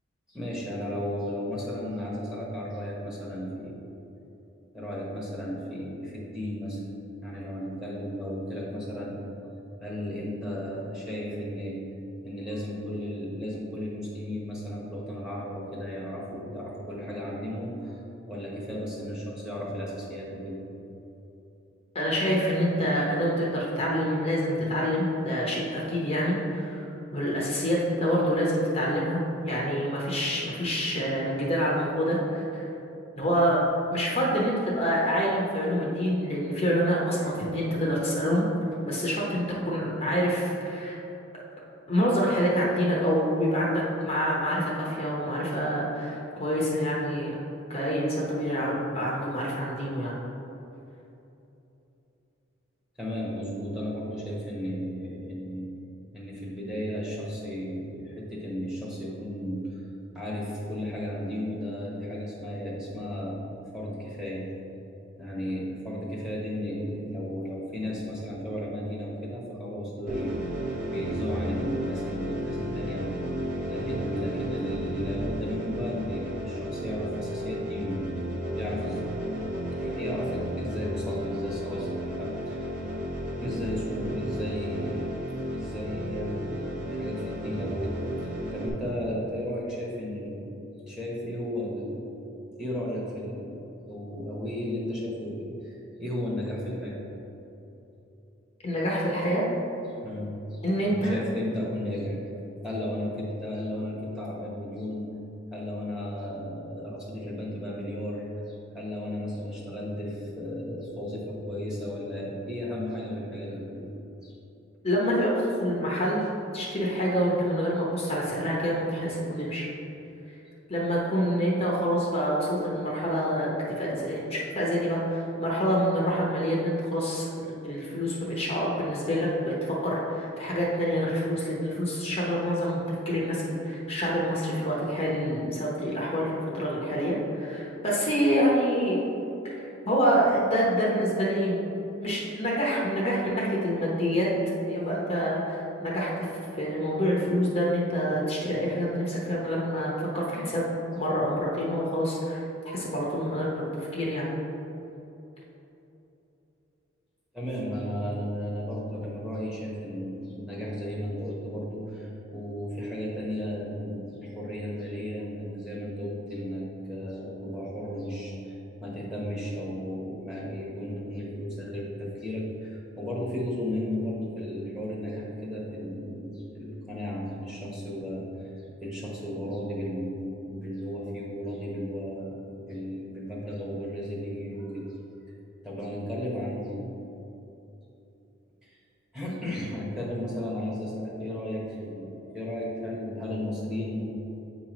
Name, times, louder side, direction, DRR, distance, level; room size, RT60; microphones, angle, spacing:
voice 1, 0.3-3.9 4.7-6.8 7.2-9.2 9.8-11.8 12.2-18.0 18.3-20.6 53.0-55.7 56.1-59.8 60.1-64.5 65.2-73.3 73.7-79.1 79.4-82.7 83.3-85.2 85.5-88.0 88.2-90.5 90.9-92.1 92.6-97.1 100.0-102.2 102.6-105.1 105.5-113.9 114.2-114.4 157.3-184.9 185.6-186.9 188.6-188.8 189.1-194.0, equal, 5° right, -6 dB, 1.1 m, -34 dB
voice 2, 21.9-32.7 33.1-33.6 33.9-38.5 38.9-41.0 41.9-47.3 47.7-50.2 98.6-99.4 100.6-101.2 114.8-116.2 116.5-119.7 120.7-139.0 139.4-141.6 142.0-144.3 144.6-146.3 146.6-154.3, equal, 30° left, -4 dB, 0.8 m, -27 dB
sound 1, 70.1-88.7, equal, 45° right, 0.9 m, -33 dB
8.1 x 3.1 x 5.0 m, 2.9 s
head